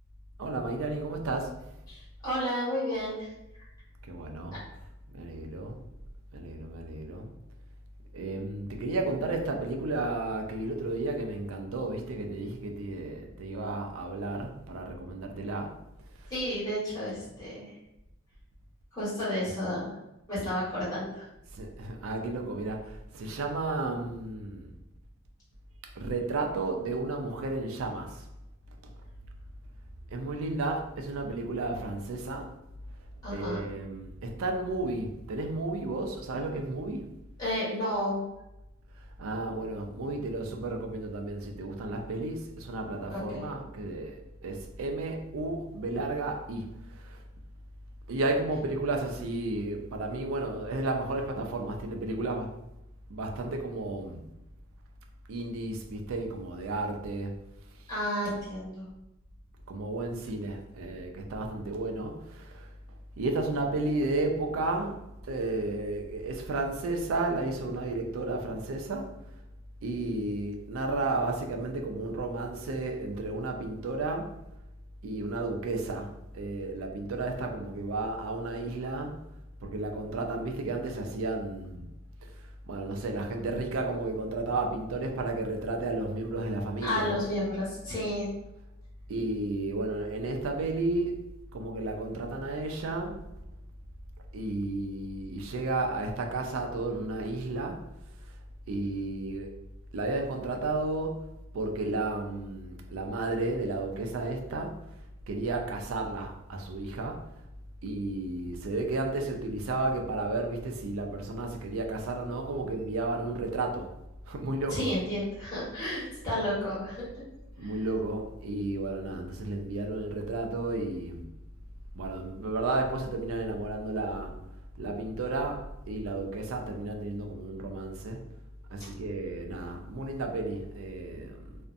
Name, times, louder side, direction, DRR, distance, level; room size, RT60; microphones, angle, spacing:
voice 1, 0.4-1.6 4.1-4.6 5.1-5.8 6.3-7.3 8.1-15.8 16.2-16.4 21.5-24.7 26.0-28.3 28.7-28.9 30.1-32.5 33.3-37.1 39.2-47.2 48.1-52.5 53.1-54.3 55.3-57.3 59.7-62.7 63.2-69.1 69.8-74.4 75.0-79.2 79.6-81.9 82.2-87.1 89.1-91.2 91.5-93.2 94.3-97.8 98.2-98.4 98.7-99.5 99.9-105.0 105.3-107.4 107.8-113.9 114.3-114.9 117.6-121.4 122.0-124.3 124.7-128.2 128.7-131.6, right 2 dB, 80° right, 3 dB, 0.4 m, -33 dB
voice 2, 1.9-3.3 16.3-17.7 18.9-20.0 20.3-21.3 33.2-33.6 37.4-38.2 43.1-43.5 57.9-58.9 86.8-88.3 114.7-117.1 117.6-117.8 128.8-128.9, left 1 dB, 15° left, -10 dB, 1.1 m, -32 dB
2.5 x 2.1 x 2.5 m, 0.90 s
head